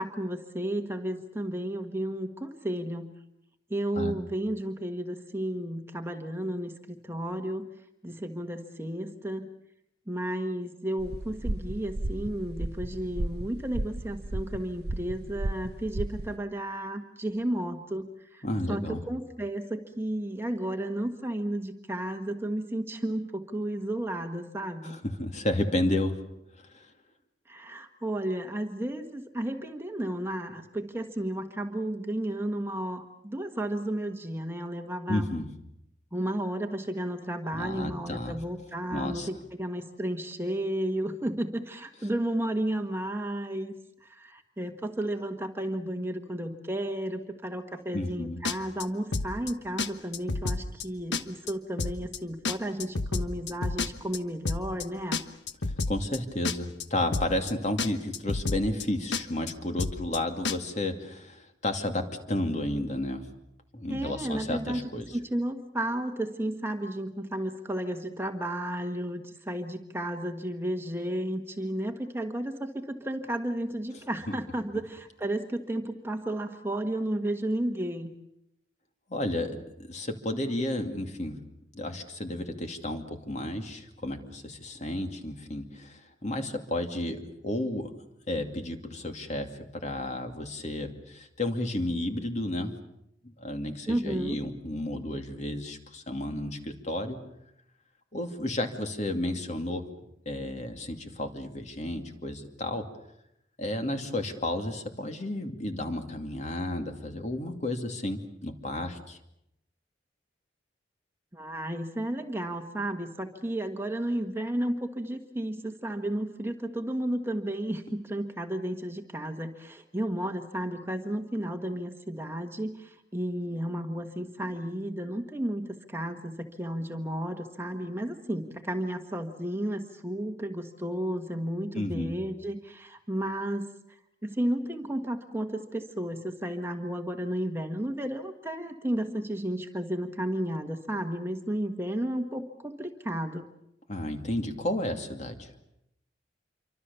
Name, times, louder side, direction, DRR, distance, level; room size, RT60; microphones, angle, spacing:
voice 1, 0.0-3.1 3.7-7.7 8.0-9.5 10.1-25.0 27.5-35.3 36.1-43.7 44.0-55.2 63.9-64.8 65.1-78.1 93.9-94.4 111.3-133.7 134.2-143.5, right 1 dB, 15° right, 5 dB, 1.4 m, -33 dB
sound 1, 11.0-16.4, right 1 dB, 60° right, 0.9 m, -34 dB
voice 2, 18.4-19.0 24.8-26.2 26.6-26.9 35.1-35.5 37.5-38.4 38.9-39.3 47.9-48.4 55.6-63.3 63.7-65.1 74.3-74.4 79.1-81.4 81.7-87.9 88.3-92.8 93.2-97.2 98.1-99.8 100.3-102.8 103.6-109.2 131.7-132.1 143.9-145.5, left 1 dB, 40° left, 5 dB, 2.5 m, -32 dB
sound 2, 48.4-48.8 49.1-49.5 49.8-49.9 50.1-50.8 51.1-51.5 51.8-52.2 52.4-54.2 54.4-54.8 55.1-56.2 56.4-56.8 57.1-57.5 57.8-57.9 58.1-58.8 59.1-59.5 59.8-60.2 60.4-60.6, left 3 dB, 80° left, 1.2 m, -30 dB
27.0 x 24.5 x 7.0 m, 0.81 s
head